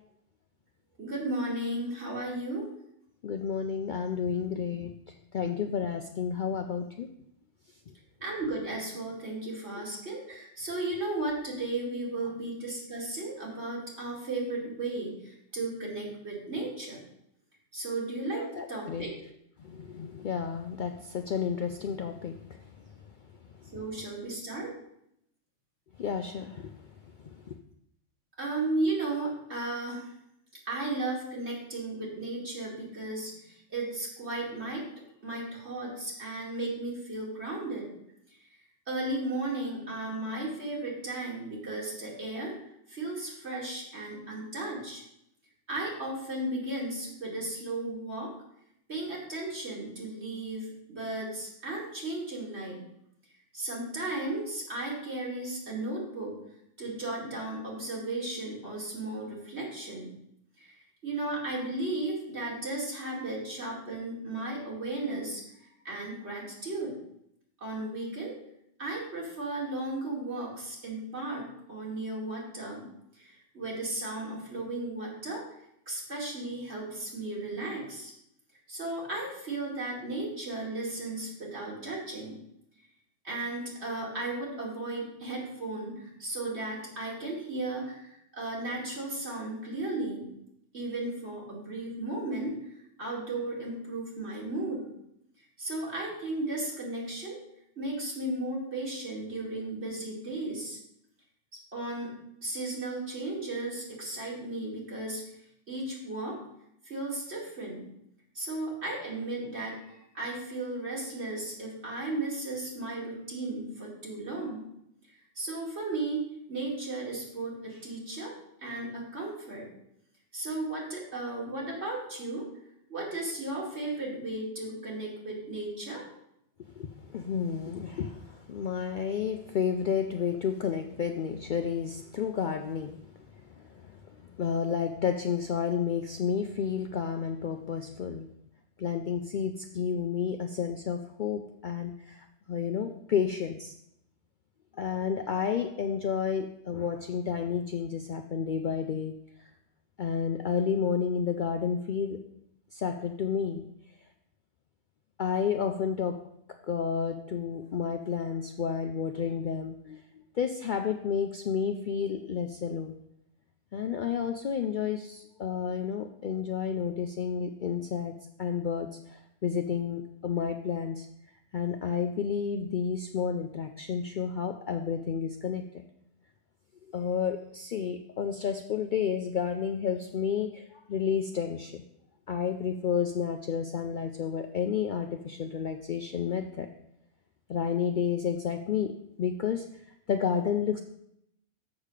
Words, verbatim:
Good morning. How are you? Good morning. I'm doing great. Thank you for asking. How about you? I'm good as well. Thank you for asking. So, you know what? Today we will be discussing about our favorite way to connect with nature. So, do you like the That's topic? great. Yeah, that's such an interesting topic. So, shall we start? Yeah, sure. Um, you know, uh, I love connecting with nature because it's quite my my thoughts and make me feel grounded. Early morning are my favorite time because the air feels fresh and untouched. I often begins with a slow walk, paying attention to leaf, birds, and changing light. Sometimes I carries a notebook to jot down observation or small reflection. You know, I believe that this habit sharpen my awareness and gratitude. On weekend, I prefer longer walks in park or near water, where the sound of flowing water especially helps me relax. So I feel that nature listens without judging, and uh, I would avoid headphone so that I can hear a natural sound clearly. Even for a brief moment, outdoor improve my mood. So I think this connection makes me more patient during busy days. On seasonal changes excite me because each walk feels different. So I admit that I feel restless if I misses my routine for too long. So for me, nature is both a teacher and a comfort. So what uh, what about you? What is your favorite way to connect with nature? My favorite way to connect with nature is through gardening. Uh, like touching soil makes me feel calm and purposeful. Planting seeds give me a sense of hope and, uh, you know, patience. And I enjoy uh, watching tiny changes happen day by day. And early morning in the garden feel sacred to me. I often talk uh, to my plants while watering them. This habit makes me feel less alone. And I also enjoy, uh, you know, enjoy noticing insects and birds visiting uh, my plants. And I believe these small interactions show how everything is connected. Uh, see, on stressful days, gardening helps me release tension. I prefer natural sunlight over any artificial relaxation method. Rainy days excite me because the garden looks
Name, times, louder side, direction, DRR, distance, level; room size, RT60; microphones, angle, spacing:
voice 1, 1.0-2.7 8.2-17.0 17.7-19.1 23.7-24.7 28.4-30.1 30.7-34.9 35.2-37.9 38.9-42.5 42.9-45.0 45.7-48.3 48.9-52.8 53.5-56.3 56.8-60.1 60.6-67.0 67.6-68.4 68.8-72.9 73.1-75.4 75.9-78.1 78.7-82.4 83.2-90.3 90.7-94.8 95.6-97.4 97.8-100.8 101.7-102.1 102.4-105.3 105.7-106.4 106.8-107.9 108.3-114.6 115.1-118.3 118.6-119.7 120.3-122.5 122.9-126.0, right 2 dB, 60° right, -4 dB, 2.8 m, -35 dB
voice 2, 3.2-7.1 18.3-19.1 19.6-22.7 23.6-23.7 26.0-26.9 27.2-27.6 126.8-138.3 138.8-143.7 144.8-149.1 150.0-152.2 152.7-153.7 155.2-156.2 156.5-160.0 160.4-162.9 163.7-168.1 168.4-171.1 171.5-175.6 176.9-181.8 182.3-186.7 187.5-188.9 189.2-189.7 190.1-190.8, left 7 dB, 60° left, 6 dB, 0.5 m, -31 dB
7.2 x 6.5 x 4.9 m, 0.77 s
omnidirectional pair, 1.3 m